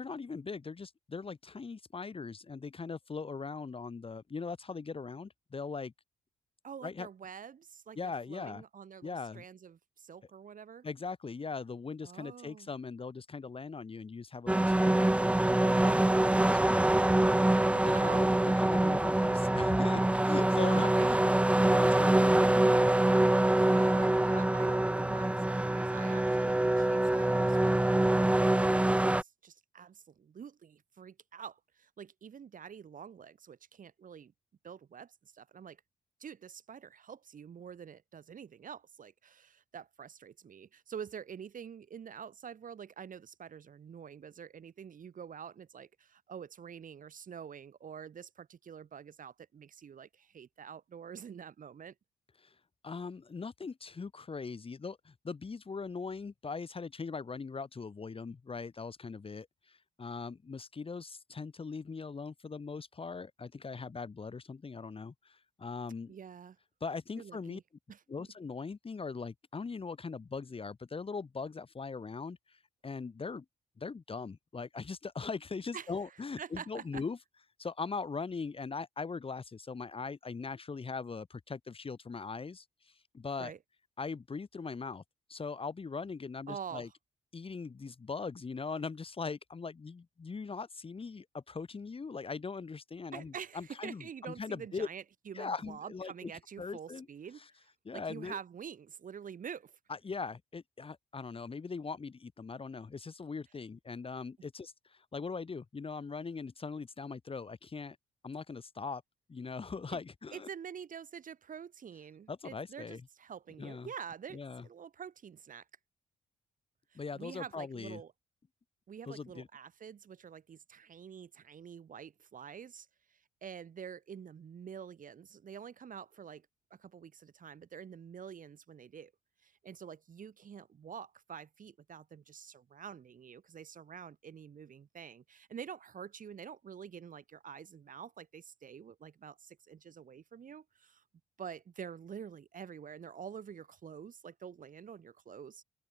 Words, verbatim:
not even big. They're just they're like tiny spiders, and they kind of float around on the. You know, that's how they get around. They'll like. Oh, like right, their webs, like yeah, they're floating yeah, on their little yeah, strands of silk or whatever. Exactly. Yeah, the wind just kind of takes Oh. them, and they'll just kind of land on you, and you just have a little Just absolutely freak out. Like even daddy longlegs, which can't really build webs and stuff. And I'm like, dude, this spider helps you more than it does anything else. Like that frustrates me. So is there anything in the outside world? Like I know the spiders are annoying, but is there anything that you go out and it's like, oh, it's raining or snowing, or this particular bug is out that makes you like hate the outdoors in that moment? Um, nothing too crazy. The the bees were annoying, but I just had to change my running route to avoid them, right? That was kind of it. Um, mosquitoes tend to leave me alone for the most part. I think I have bad blood or something. I don't know. Um, Yeah, but I think you're for me, lucky. the most annoying thing are like I don't even know what kind of bugs they are, but they're little bugs that fly around, and they're they're dumb. Like I just like they just don't they don't move. So I'm out running, and I I wear glasses, so my eye I naturally have a protective shield for my eyes, but Right. I breathe through my mouth. So I'll be running, and I'm just Oh, like eating these bugs, you know, and I'm just like I'm like, you you not see me approaching you? Like I don't understand. I'm I'm kind of you I'm don't kind see the of big. giant human Yeah, I'm blob like in coming at you full comparison. speed. Like Yeah, you and they have wings, literally move. uh, yeah, it I, I don't know. Maybe they want me to eat them. I don't know. It's just a weird thing. And um it's just like what do I do? You know, I'm running and it suddenly it's down my throat. I can't I'm not gonna stop, you know, It like it's a mini dosage of protein. that's what It's I they're say. just helping you. Yeah. Yeah, there's Yeah. a little protein snack. But yeah, We those are have like probably little we have those are like little the aphids, which are like these tiny, tiny white flies, and they're in the millions. They only come out for like a couple weeks at a time, but they're in the millions when they do. And so, like, you can't walk five feet without them just surrounding you because they surround any moving thing. And they don't hurt you and they don't really get in like your eyes and mouth. Like, they stay with, like about six inches away from you, but they're literally everywhere and they're all over your clothes. Like, they'll land on your clothes.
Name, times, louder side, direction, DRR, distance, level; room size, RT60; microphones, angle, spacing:
voice 1, 0.0-5.9 6.8-7.1 8.0-8.6 9.0-9.4 10.8-16.0 16.4-21.2 21.5-22.9 52.4-52.6 52.8-66.1 66.8-67.6 68.1-73.5 73.8-77.2 77.6-82.7 83.1-83.5 84.0-85.0 85.3-86.9 87.3-94.9 95.3-96.3 96.6-97.1 97.9-98.4 99.9-108.0 108.2-109.0 109.3-110.5 112.3-113.0 113.6-113.9 114.3-114.7 117.0-118.0 119.1-119.5, left 4 dB, 30° left, 1.7 m, -40 dB
voice 2, 6.6-10.9 12.0-12.7 17.9-18.3 20.5-21.1 23.5-34.3 34.6-35.8 36.2-51.9 66.1-66.6 67.2-67.6 67.9-68.3 75.7-77.0 83.4-83.6 86.5-86.9 93.1-99.8 109.9-110.0 110.3-115.7 116.9-118.1 118.9-129.1 129.4-141.0 141.4-145.6, right 7 dB, 50° right, 5.5 m, -47 dB
sound 1, 14.5-29.2, right 1 dB, 5° right, 0.6 m, -25 dB
open air
figure-of-eight pair, 40°, 17 cm